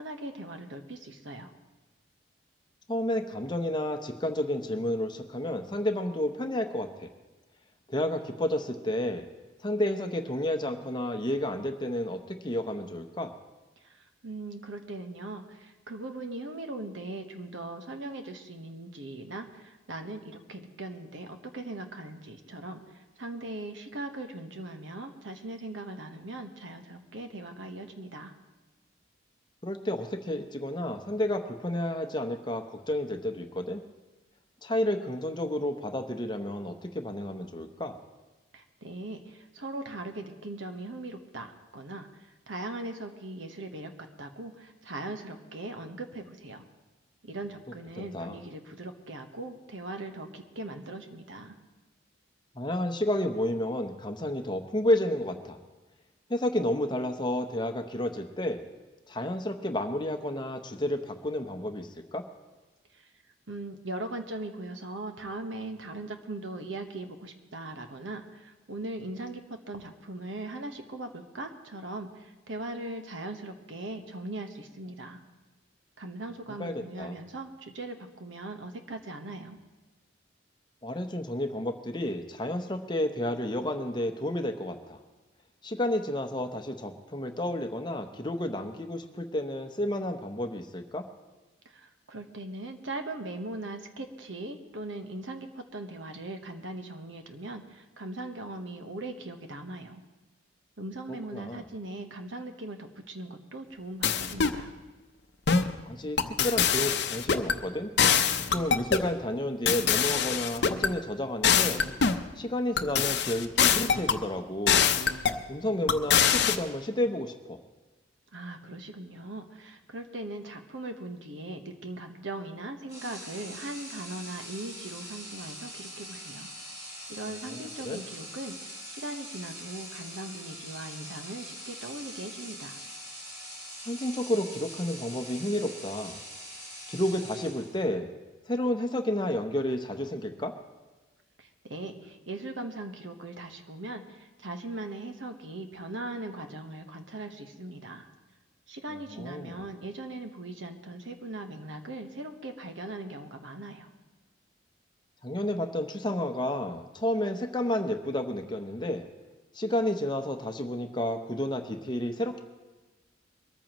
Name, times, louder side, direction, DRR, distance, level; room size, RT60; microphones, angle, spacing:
voice 1, 0.0-1.5 13.8-28.3 38.5-43.9 44.2-46.6 47.2-51.6 62.9-63.1 63.5-75.2 76.0-79.6 91.6-100.0 100.8-104.7 118.3-126.5 127.1-132.8 141.4-148.1 148.7-153.9, right 2 dB, 80° right, 6 dB, 1.3 m, -40 dB
voice 2, 2.9-7.1 7.9-9.3 9.6-13.3 29.6-33.8 34.6-38.0 48.0-48.4 52.5-55.6 56.3-58.6 59.1-62.3 76.6-77.2 80.8-85.0 85.6-91.1 101.1-101.6 105.9-107.9 108.5-111.9 112.4-114.8 115.5-117.6 127.3-128.0 133.8-136.2 136.9-138.1 138.5-140.5 148.9-149.6 155.2-159.0 159.5-162.4, left 1 dB, 25° left, 6 dB, 0.8 m, -31 dB
sound 1, 104.0-104.6 105.5-105.8 106.2-107.6 108.0-109.1 109.7-110.9 111.4-112.3 112.8-114.2 114.7-115.4 115.9-116.6, left 7 dB, 60° left, 0.7 m, -24 dB
sound 2, 122.9-137.9, equal, 20° right, 5.0 m, -43 dB
23.0 x 14.0 x 3.1 m, 1.2 s
head